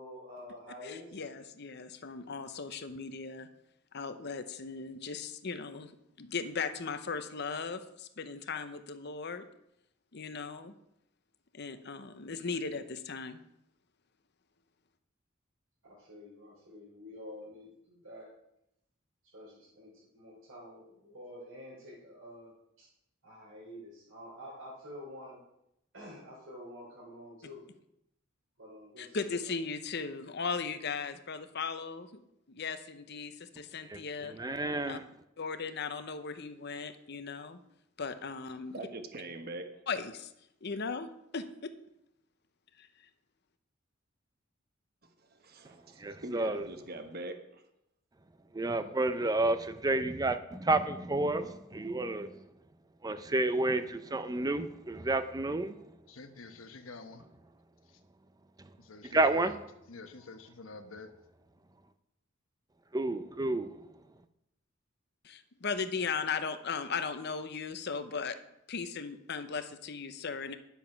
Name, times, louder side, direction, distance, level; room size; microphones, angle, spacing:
voice 1, 0.0-1.2 15.8-18.3 19.3-22.9 23.2-25.4 25.9-27.6 28.6-29.6, left 1 dB, 70° right, 3.7 m, -48 dB
voice 2, 0.8-3.5 3.9-5.9 6.2-9.5 10.1-10.7 11.5-13.4 29.0-32.2 32.5-34.4 34.9-35.0 35.4-37.6 38.0-38.8 39.9-40.3 40.6-41.7 42.8-42.9 65.2-68.4 68.7-70.6, left 5 dB, 55° left, 0.8 m, -37 dB
voice 3, 33.9-35.1 46.0-46.7 48.5-52.4 53.0-55.8 59.0-59.5 62.9-63.8, right 2 dB, 20° right, 0.6 m, -30 dB
voice 4, 38.7-39.8 45.3-47.6, right 2 dB, 50° right, 1.2 m, -43 dB
voice 5, 56.1-57.2 57.9-58.0 58.8-59.6 59.9-61.1, left 3 dB, 90° left, 1.1 m, -48 dB
10.5 x 7.1 x 5.8 m
head